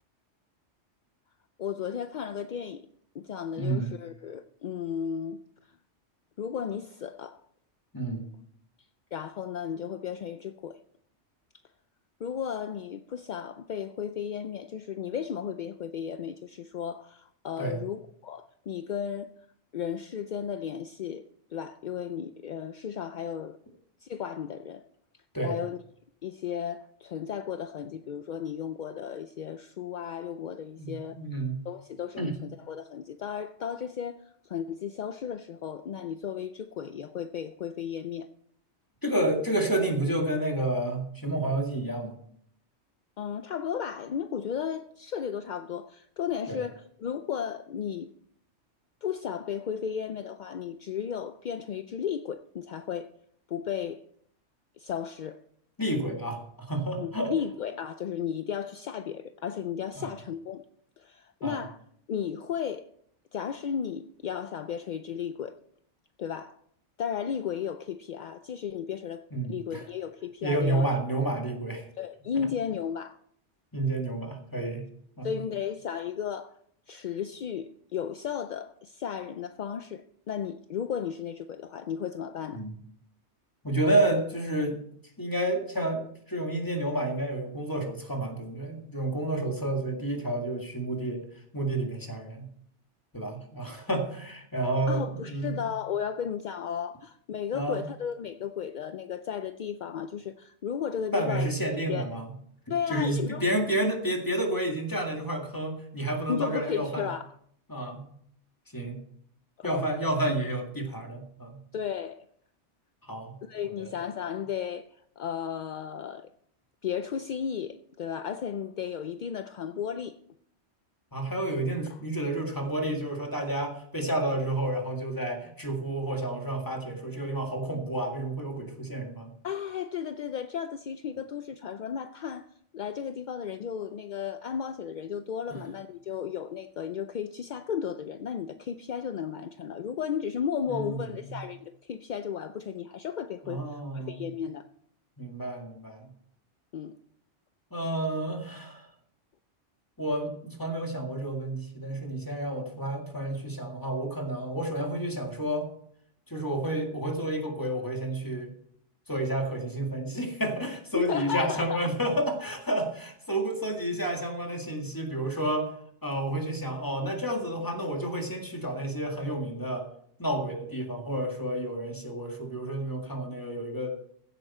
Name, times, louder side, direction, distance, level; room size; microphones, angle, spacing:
voice 1, 1.6-2.8 3.1-5.4 6.4-7.4 9.1-10.8 12.2-19.3 19.7-21.3 21.5-23.6 24.0-24.8 25.4-25.8 26.2-31.2 31.7-38.3 43.2-48.1 49.0-53.1 53.5-54.0 54.8-55.4 57.0-60.6 61.0-61.8 62.1-62.9 63.3-65.6 66.2-66.6 67.0-69.2 69.5-70.9 72.0-73.2 75.2-76.6 76.9-82.6 94.9-101.5 101.9-102.1 102.7-103.4 106.3-107.3 109.6-109.9 111.7-112.2 113.4-114.9 115.2-116.3 116.8-120.2 129.4-132.5 132.7-143.6 143.9-144.7 146.7-147.0 160.9-161.9, left 8 dB, 55° left, 0.5 m, -34 dB
voice 2, 3.6-3.9 7.9-8.3 17.6-17.8 25.3-25.6 30.8-31.6 32.2-32.4 39.0-42.2 46.5-46.6 55.8-57.3 60.0-60.1 61.4-61.6 69.3-69.8 70.4-71.9 73.7-74.9 75.2-75.4 82.5-82.7 83.6-84.8 85.2-86.0 86.3-91.2 91.5-92.5 93.1-95.7 97.5-97.8 101.1-102.3 102.9-107.1 107.7-108.1 108.7-109.0 109.6-111.6 113.0-113.4 113.8-113.9 121.1-129.3 135.5-135.6 140.7-141.0 141.3-141.4 143.4-144.3 145.2-146.1 147.7-148.9 150.0-155.7 156.3-158.5 159.1-165.7 166.0-169.9 170.2-173.9, right 1 dB, 15° left, 2.0 m, -30 dB
16.0 x 8.4 x 4.3 m
omnidirectional pair, 1.2 m